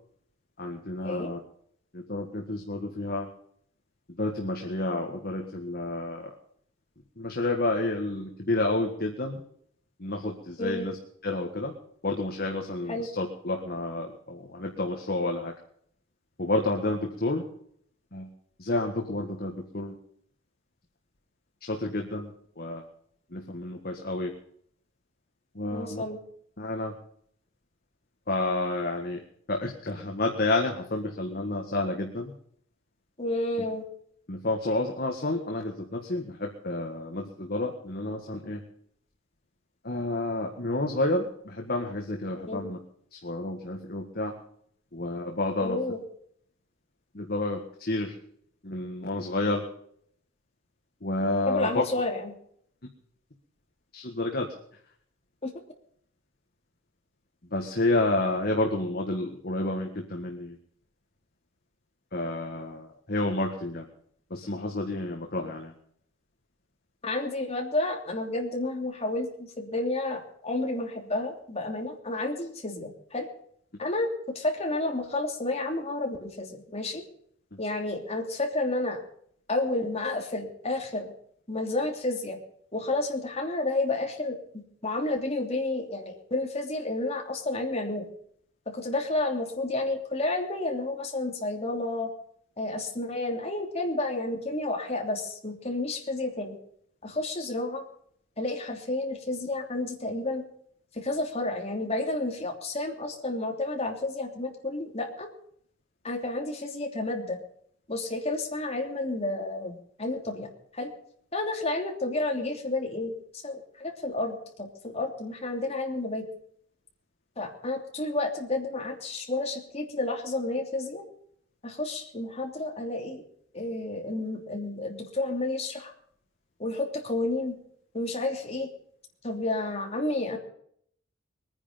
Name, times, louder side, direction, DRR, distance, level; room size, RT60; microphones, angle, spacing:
voice 1, 0.6-1.4 1.9-3.3 4.2-6.3 7.2-9.4 10.0-11.0 11.2-11.7 12.0-15.5 16.4-17.4 18.1-18.3 18.6-20.0 21.6-22.8 23.3-24.3 25.6-26.0 26.6-26.9 28.3-29.2 29.5-32.3 34.3-38.6 39.8-42.8 43.1-44.4 44.9-45.8 47.1-48.1 48.6-49.6 51.0-51.8 53.9-54.5 57.5-60.6 62.1-63.9 64.3-65.7 77.5-77.6, left 2 dB, 45° left, 2 dB, 1.8 m, -30 dB
voice 2, 25.7-26.2 33.2-33.8 42.5-42.6 45.6-46.0 51.4-52.3 55.4-55.5 67.0-73.3 73.8-74.1 74.3-77.0 77.6-79.0 79.5-81.1 81.5-82.4 82.7-88.1 88.7-92.1 92.6-96.6 97.0-97.8 98.4-100.4 100.9-105.3 106.0-107.4 107.9-110.9 111.3-113.2 113.4-116.3 117.4-121.0 121.6-123.2 123.5-125.9 126.6-127.6 127.9-128.7 129.2-130.4, left 2 dB, 30° left, 1 dB, 3.0 m, -31 dB
22.5 x 10.0 x 5.2 m, 0.65 s
head